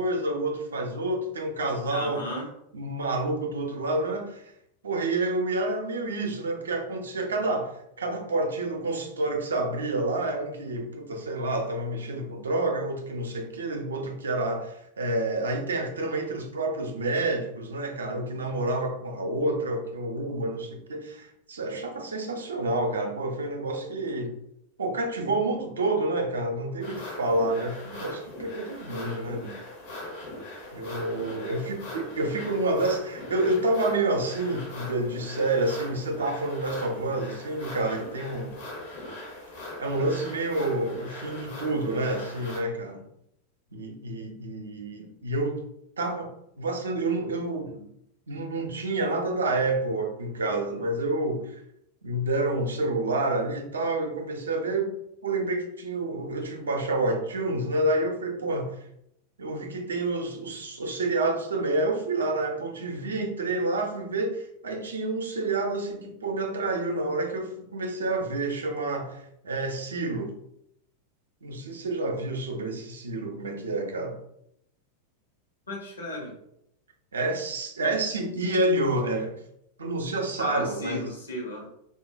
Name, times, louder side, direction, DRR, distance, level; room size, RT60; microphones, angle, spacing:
voice 1, 0.0-2.2 2.7-4.4 4.8-24.4 24.8-29.5 30.7-38.5 39.8-43.0 43.7-45.6 46.0-46.3 46.6-47.9 48.3-51.6 52.0-55.0 55.2-58.8 59.4-70.3 71.4-74.2 77.1-79.3 79.8-81.0, right 2 dB, 70° right, 4 dB, 0.5 m, -28 dB
voice 2, 1.9-2.5 28.5-28.6 31.1-31.6 75.7-76.3 80.4-81.7, left 1 dB, 75° left, -2 dB, 1.0 m, -36 dB
sound 1, 26.8-42.6, left 1 dB, 50° left, 0.7 m, -40 dB
3.7 x 2.1 x 2.5 m, 0.77 s
figure-of-eight pair, 90°, 0 cm